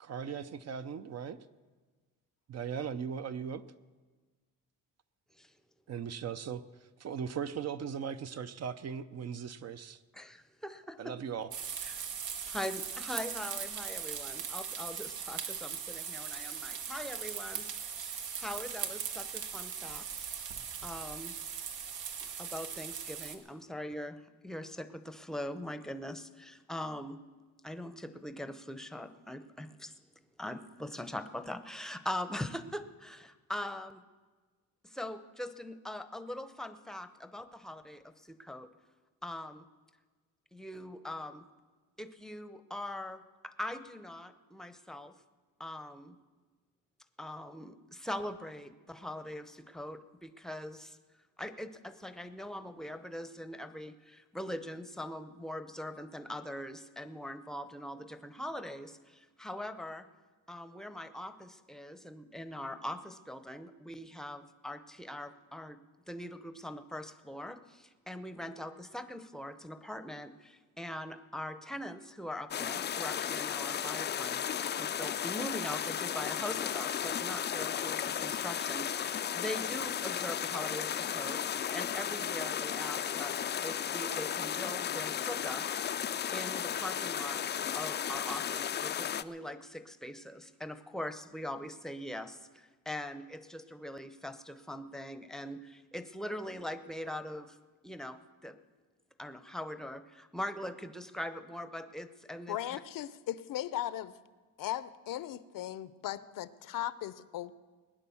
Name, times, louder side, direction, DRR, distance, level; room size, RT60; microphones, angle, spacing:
voice 1, 0.0-1.4 2.5-3.6 5.9-6.6 7.0-10.0 11.0-11.5, right 7 dB, 45° right, 12 dB, 0.7 m, -38 dB
voice 2, 10.1-11.2 11.8-12.0 12.4-17.6 18.4-20.3 20.8-21.4 22.4-27.2 27.6-29.9 30.4-34.0 34.8-38.7 39.2-39.7 40.5-41.5 42.0-45.2 45.6-46.2 47.2-51.0 51.4-60.1 60.5-85.7 86.3-87.5 87.7-97.6 97.8-98.6 99.2-102.6, left 1 dB, ahead, 10 dB, 0.7 m, -42 dB
sound 1, 11.5-23.3, right 7 dB, 80° right, 1.7 m, -39 dB
sound 2, 72.5-89.2, left 9 dB, 30° left, 0.4 m, -34 dB
voice 3, 102.5-104.1 104.6-107.6, left 13 dB, 65° left, 16 dB, 0.7 m, -37 dB
19.0 x 9.9 x 7.1 m, 1.4 s
cardioid pair, 125°, 35 cm